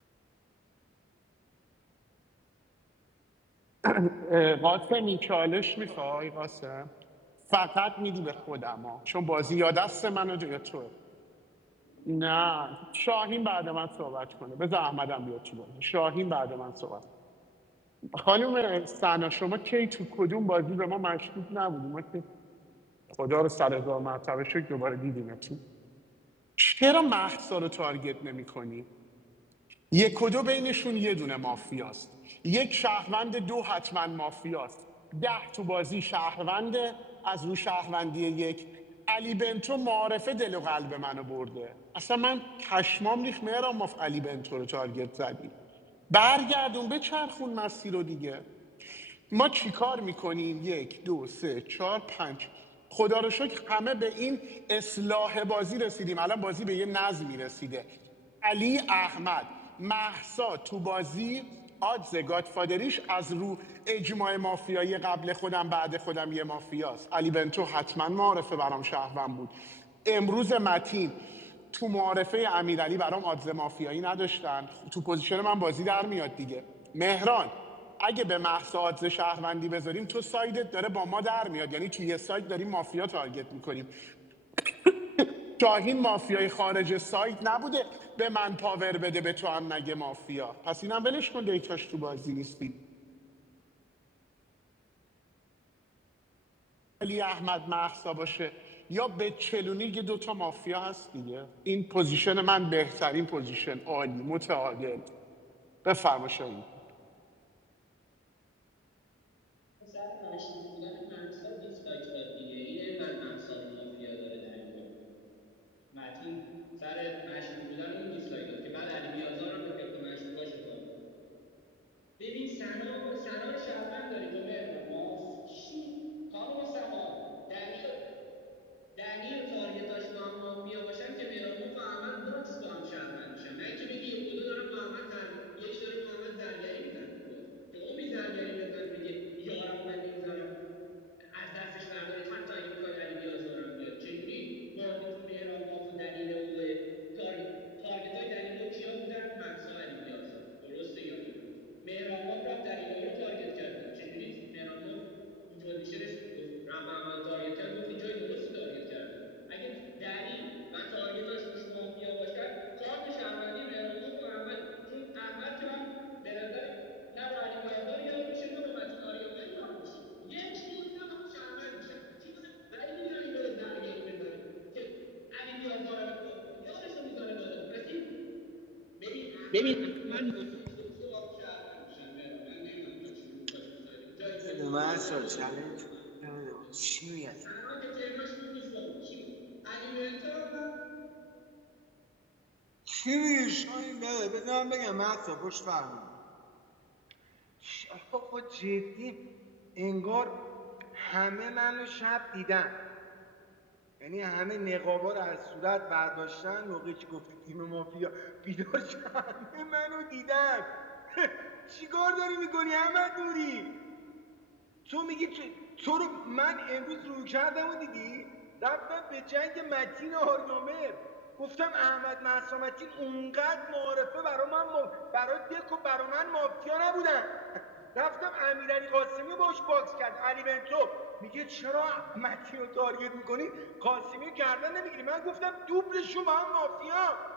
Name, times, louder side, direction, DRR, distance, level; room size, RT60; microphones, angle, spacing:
voice 1, 3.8-6.9 7.5-10.9 12.1-17.0 18.1-22.2 23.2-25.6 26.6-28.8 29.9-34.7 35.1-36.9 37.2-38.5 39.1-45.5 46.1-48.4 48.8-52.6 52.9-57.8 58.4-59.5 59.8-61.4 61.8-76.6 76.9-77.5 78.0-84.1 84.8-85.3 85.6-87.8 88.2-92.8 97.0-105.0 105.8-106.6, right 2 dB, 10° right, 14 dB, 0.5 m, -30 dB
voice 2, 5.9-6.2 11.9-12.2 109.8-114.9 115.9-116.4 116.8-120.9 122.2-125.9 126.3-127.2 127.5-128.0 129.0-137.4 137.7-140.5 141.2-144.4 144.7-146.8 147.1-147.4 147.8-151.3 151.8-155.0 155.5-159.2 159.5-160.4 160.7-165.9 166.2-166.8 167.1-172.0 172.2-172.3 172.7-174.4 174.7-174.9 175.3-178.0 179.0-186.7 187.4-189.2 189.6-190.7, left 1 dB, 85° left, 0 dB, 7.1 m, -40 dB
voice 3, 179.5-180.4 184.5-185.7 186.2-187.4 192.9-196.1 197.6-199.1 199.8-200.3 200.9-202.7 204.0-207.2 207.5-210.6 211.1-211.3 211.7-213.7 214.9-215.5 215.8-218.2 218.6-220.9 221.4-224.9 225.1-227.3 227.9-230.9 231.2-237.2, right 4 dB, 35° right, 9 dB, 0.9 m, -32 dB
29.5 x 26.5 x 6.5 m, 2.7 s
head